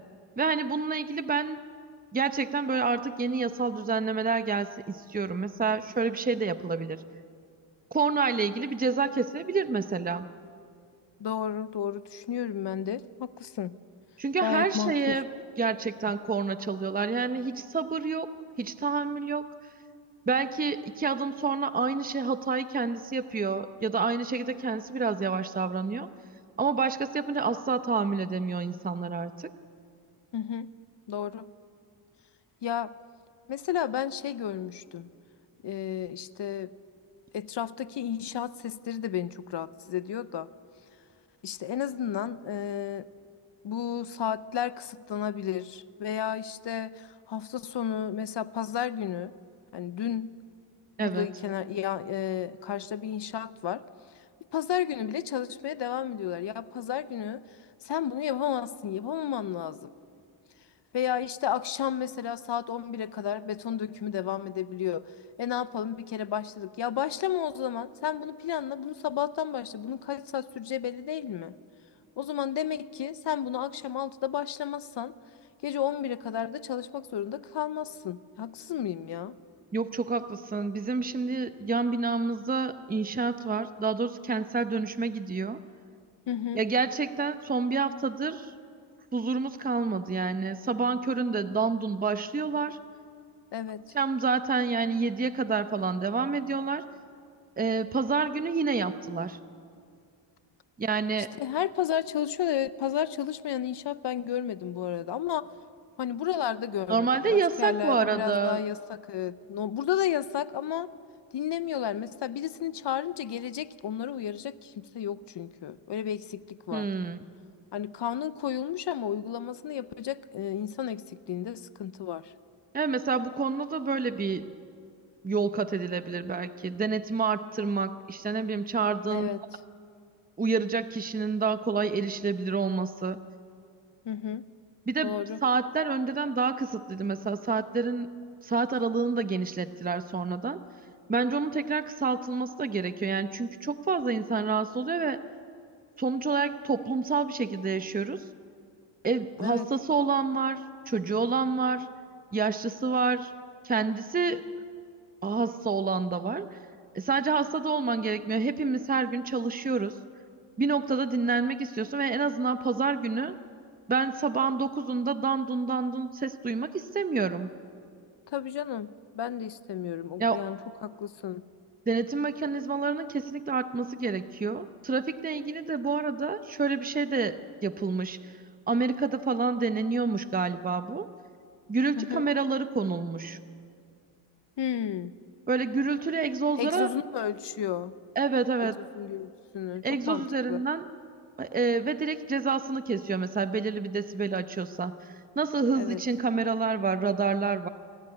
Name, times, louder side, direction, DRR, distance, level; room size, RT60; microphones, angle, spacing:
voice 1, 0.4-1.6 2.1-7.0 7.9-10.3 14.2-15.3 15.6-18.3 18.6-19.5 20.3-26.1 26.6-29.5 51.0-51.3 79.7-85.6 86.5-88.5 89.1-92.8 93.9-96.8 97.6-99.4 100.8-101.3 106.9-108.6 116.7-117.2 122.7-124.5 125.2-129.3 130.4-133.2 134.9-138.2 138.4-140.6 141.1-145.2 146.0-148.2 149.0-151.9 152.3-153.3 153.6-154.4 155.2-156.6 156.9-160.0 160.6-163.3 163.9-167.5 170.2-170.4 171.9-178.2 178.7-181.1 181.7-183.4 185.5-186.9 188.2-188.8 189.8-190.9 191.4-194.9 195.4-197.7, right 4 dB, 20° right, 11 dB, 0.8 m, -28 dB
voice 2, 11.2-13.7 14.4-15.2 30.3-30.7 31.1-31.5 32.6-32.9 33.5-35.1 35.6-36.7 37.3-40.5 41.4-43.1 43.6-49.3 49.7-50.3 51.0-53.8 54.5-57.4 57.8-59.9 60.9-65.0 65.4-71.5 72.2-75.1 75.6-79.3 86.3-86.6 93.5-93.8 101.4-105.5 106.0-110.9 111.3-116.9 117.7-122.3 129.1-129.4 134.1-134.5 135.0-135.4 149.4-149.7 168.3-171.4 182.0-182.3 184.6-185.1 186.6-188.0 188.6-190.6 195.7-196.0, left 10 dB, 60° left, 16 dB, 0.7 m, -32 dB
26.5 x 14.5 x 9.7 m, 2.3 s
wide cardioid pair, 100°, 46 cm